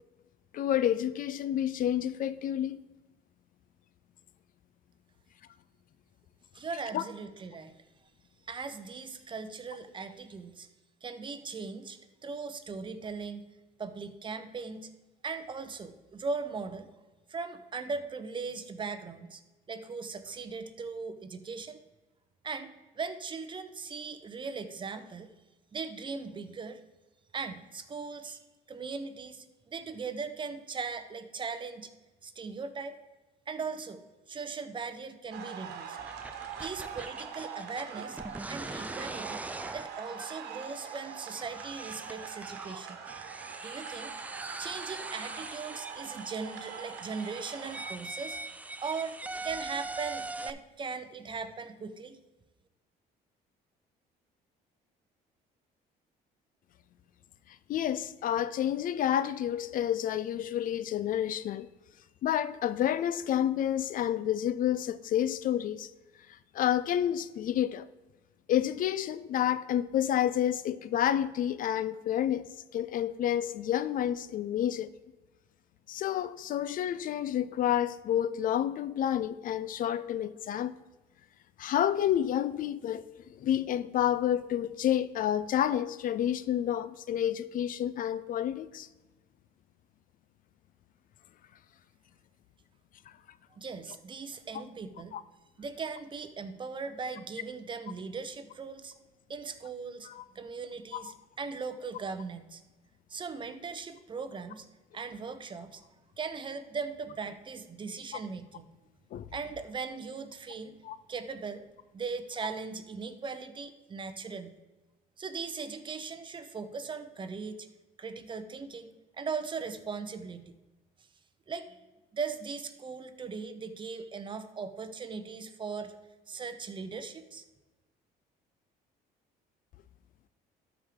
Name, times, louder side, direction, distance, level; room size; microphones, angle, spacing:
voice 1, 0.5-2.8 6.9-7.0 57.7-61.7 62.2-65.9 66.5-67.9 68.5-74.9 75.9-80.8 81.6-88.9 95.1-95.2 100.0-100.2 100.9-101.1 109.1-109.3 110.8-111.0, left 10 dB, 55° left, 0.4 m, -29 dB
voice 2, 6.5-7.8 8.4-10.7 11.0-13.4 13.8-14.9 15.2-16.9 17.3-19.4 19.7-21.8 22.4-25.3 25.7-26.8 27.3-28.4 28.7-31.9 32.2-33.0 33.5-34.0 34.3-36.0 36.6-38.2 38.5-39.4 39.7-43.0 43.6-44.1 44.6-48.4 48.8-49.2 49.4-52.2 93.6-95.2 95.6-98.9 99.3-100.1 100.3-102.6 103.1-104.7 104.9-105.8 106.2-108.7 109.3-110.8 111.1-111.7 111.9-114.6 115.2-117.7 118.0-120.6 121.5-121.8 122.1-125.9 126.3-127.4, right 5 dB, 30° right, 0.8 m, -39 dB
sound 1, 35.3-47.9, right 7 dB, 80° right, 1.3 m, -43 dB
sound 2, 36.0-50.5, right 2 dB, 10° right, 0.4 m, -42 dB
12.5 x 4.9 x 3.7 m
cardioid pair, 110°, 17 cm